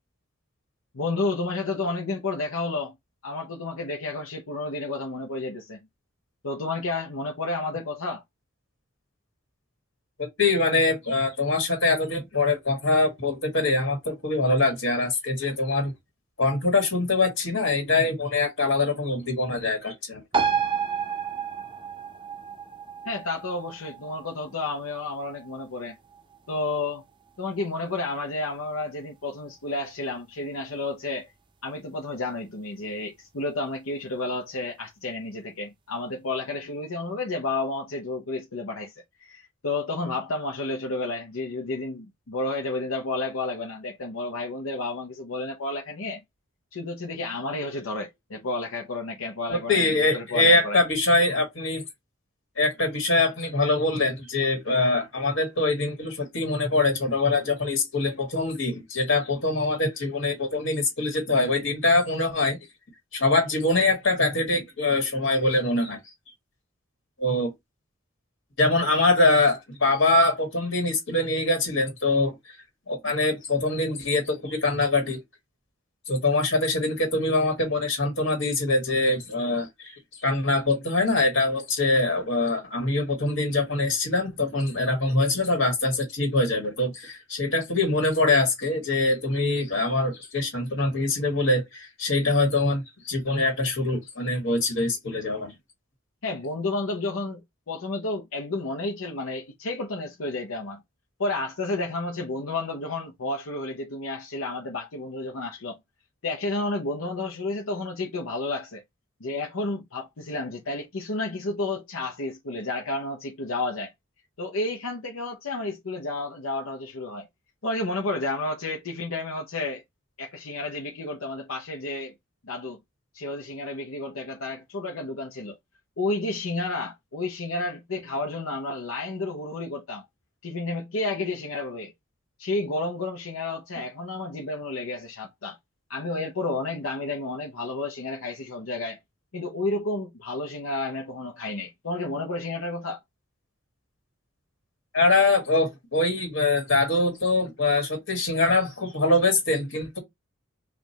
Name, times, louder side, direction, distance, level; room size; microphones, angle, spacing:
voice 1, 0.9-2.9 3.2-5.8 6.4-8.2 23.0-26.0 26.5-27.0 27.4-31.3 31.6-46.2 46.7-50.8 96.2-100.8 101.2-105.8 106.2-108.8 109.2-113.9 114.4-117.3 117.6-119.8 120.2-122.1 122.4-122.8 123.1-125.6 126.0-130.0 130.4-131.9 132.4-135.6 135.9-139.0 139.3-143.0, left 2 dB, 90° left, 0.8 m, -31 dB
voice 2, 10.4-15.9 16.4-20.2 49.5-51.8 52.6-62.6 63.1-66.0 67.2-67.5 68.6-72.3 72.9-75.2 76.1-79.9 80.2-95.5 144.9-150.0, left 2 dB, 65° left, 1.9 m, -23 dB
sound 1, 20.3-27.3 27.6-27.7, right 6 dB, 25° right, 0.5 m, -31 dB
5.1 x 2.5 x 2.8 m
head